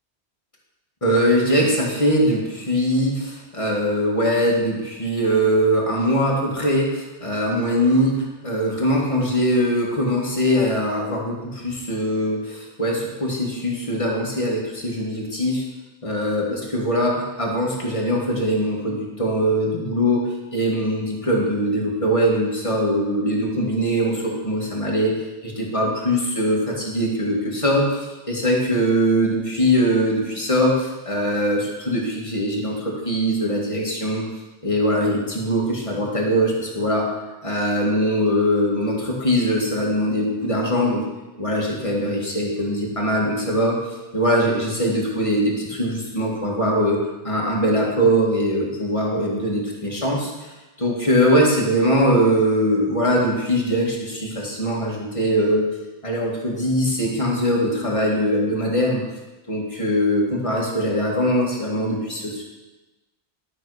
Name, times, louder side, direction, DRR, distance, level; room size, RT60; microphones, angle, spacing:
voice 1, 1.0-15.6 16.0-25.1 25.4-34.2 34.6-37.1 37.4-41.0 41.4-47.0 47.2-50.5 50.8-55.6 56.0-59.0 59.5-62.4, equal, 30° left, -3 dB, 2.0 m, -21 dB
12.0 x 6.1 x 4.9 m, 1.1 s
omnidirectional pair, 1.1 m